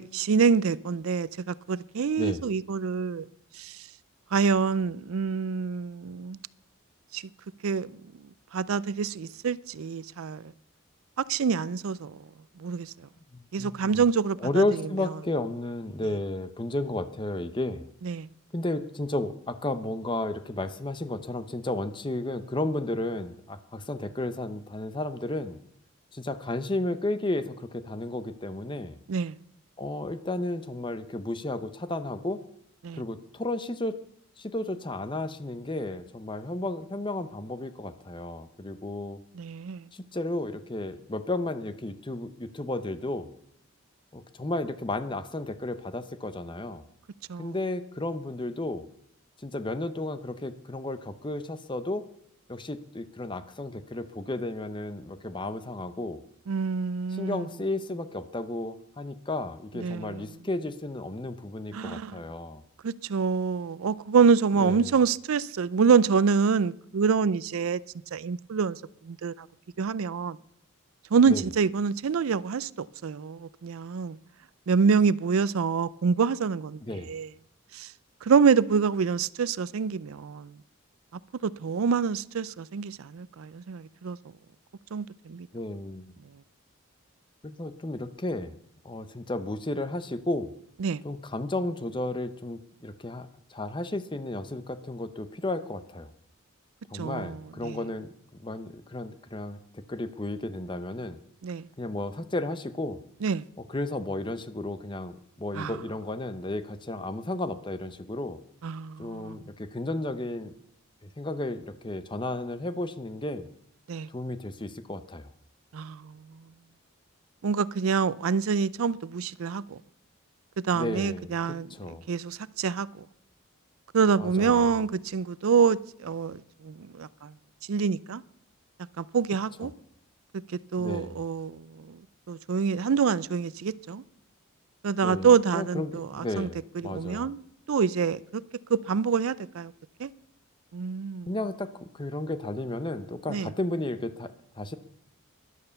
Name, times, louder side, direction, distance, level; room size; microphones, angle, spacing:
voice 1, 0.0-3.3 3.6-3.9 4.3-6.4 7.1-7.2 7.6-7.9 8.5-10.5 11.3-12.3 12.6-13.1 13.5-14.6 18.0-18.3 29.1-29.4 32.8-33.0 39.4-39.9 47.3-47.5 56.5-57.4 59.8-60.3 61.7-62.2 62.8-67.8 68.1-69.5 69.8-70.4 71.1-74.2 74.7-76.8 77.1-77.3 77.7-77.9 78.2-80.5 81.4-84.2 84.9-85.5 90.8-91.0 96.9-97.8 101.4-101.7 103.2-103.5 105.5-105.7 108.6-109.4 113.9-114.1 115.7-116.2 117.4-119.8 120.7-121.7 122.1-123.0 123.9-127.3 127.7-128.2 129.0-129.7 130.7-132.0 132.3-134.0 134.8-136.5 136.8-137.4 137.7-138.4 138.7-139.7 140.0-140.1 140.7-141.3 143.3-143.5, right 6 dB, 80° right, 0.4 m, -26 dB
voice 2, 13.3-14.1 14.4-17.9 18.5-25.6 26.1-29.0 29.8-32.4 33.0-34.0 34.4-39.2 39.9-43.3 44.1-46.8 47.4-48.9 49.4-52.0 52.5-56.2 57.1-62.6 64.6-65.0 71.3-71.5 76.8-77.1 85.5-86.2 87.4-88.5 88.8-90.5 91.0-96.1 96.9-98.1 98.4-101.2 101.8-103.0 103.6-108.4 109.0-110.5 111.0-113.5 114.1-115.3 120.7-122.0 124.2-124.7 129.6-129.7 130.8-131.2 135.0-137.3 141.3-144.8, left 2 dB, 20° left, 0.7 m, -33 dB
12.0 x 11.0 x 6.9 m
head